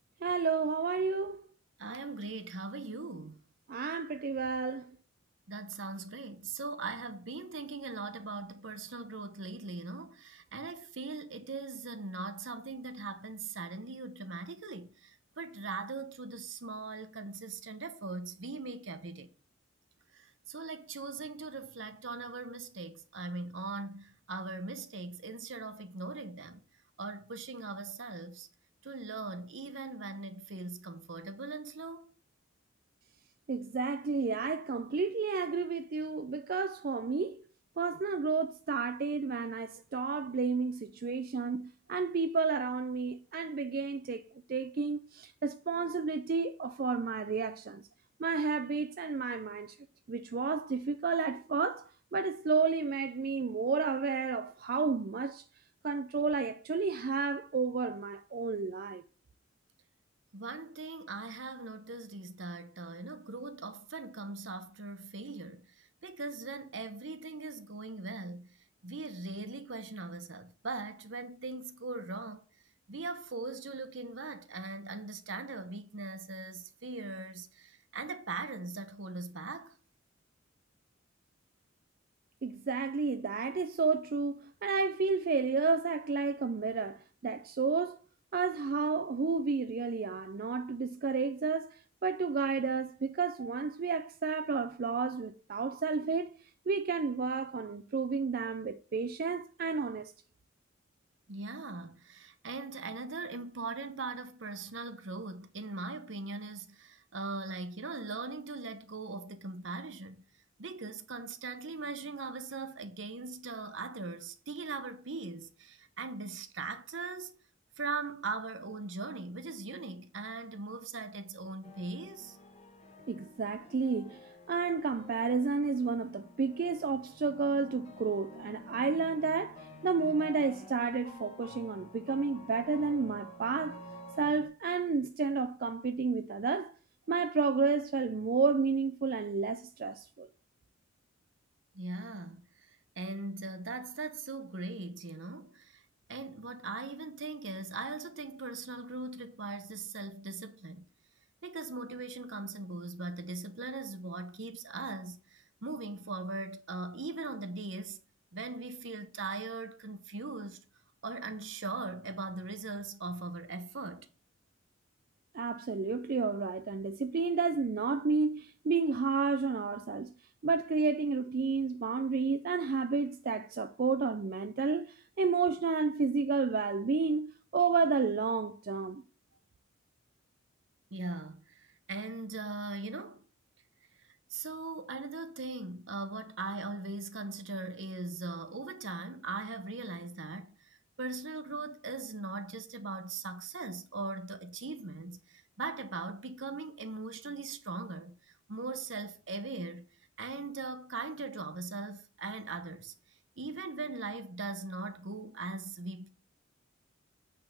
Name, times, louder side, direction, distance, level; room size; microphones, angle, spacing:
voice 1, 0.2-1.4 3.7-4.9 33.5-37.4 37.8-44.2 44.5-47.8 48.2-49.8 50.1-55.4 55.8-59.0 82.4-88.0 88.3-96.3 96.7-100.1 123.1-124.2 124.5-133.8 134.2-136.7 137.1-140.3 165.3-170.1 170.4-179.0, right 4 dB, 50° right, 0.4 m, -31 dB
voice 2, 1.8-3.4 5.5-19.3 20.1-26.6 27.0-28.5 28.8-32.1 60.3-68.6 68.8-72.4 72.9-79.7 93.2-93.3 101.3-110.2 110.6-117.4 117.8-122.4 141.7-142.4 143.0-145.8 146.1-150.9 151.4-158.0 158.3-160.6 161.0-164.1 180.9-183.2 184.3-190.7 191.0-198.2 198.5-199.9 200.2-202.9 203.4-206.1, right 3 dB, 70° right, 0.9 m, -40 dB
sound 1, 121.6-134.5, left 1 dB, 35° left, 1.2 m, -51 dB
9.0 x 3.6 x 6.6 m
head